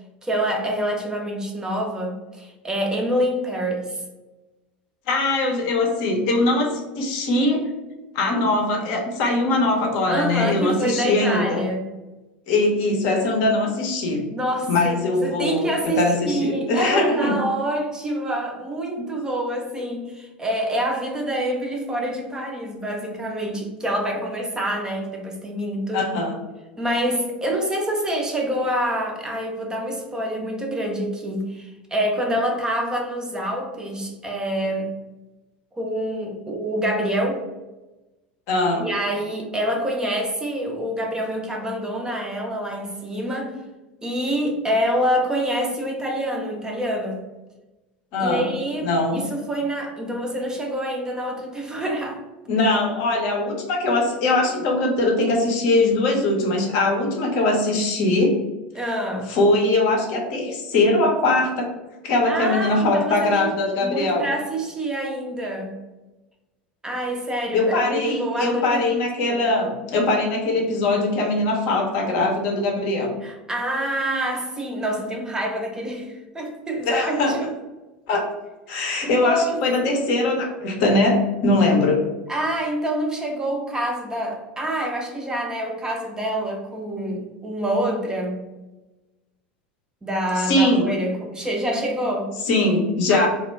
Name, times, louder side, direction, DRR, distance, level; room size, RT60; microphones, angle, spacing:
voice 1, 0.2-4.0 10.1-11.9 14.3-26.1 26.8-34.9 35.7-37.4 38.8-43.6 44.0-47.2 48.2-52.2 58.7-59.3 62.3-63.5 63.8-65.8 66.8-68.9 69.2-69.4 73.2-77.5 78.7-78.9 79.1-79.6 80.0-80.1 82.3-88.5 90.0-92.4 93.1-93.3, right 1 dB, 10° right, 1 dB, 0.4 m, -26 dB
voice 2, 5.1-7.6 8.1-11.6 12.5-14.2 14.7-17.4 19.0-19.1 25.9-26.3 38.5-38.9 48.1-48.5 48.8-49.2 52.5-58.4 59.3-61.7 62.0-64.3 67.5-73.1 76.8-77.5 78.1-78.3 78.7-82.0 90.4-90.9 92.4-93.3, left 2 dB, 50° left, 1 dB, 0.6 m, -21 dB
2.2 x 2.0 x 3.1 m, 1.1 s
figure-of-eight pair, 80°, 5 cm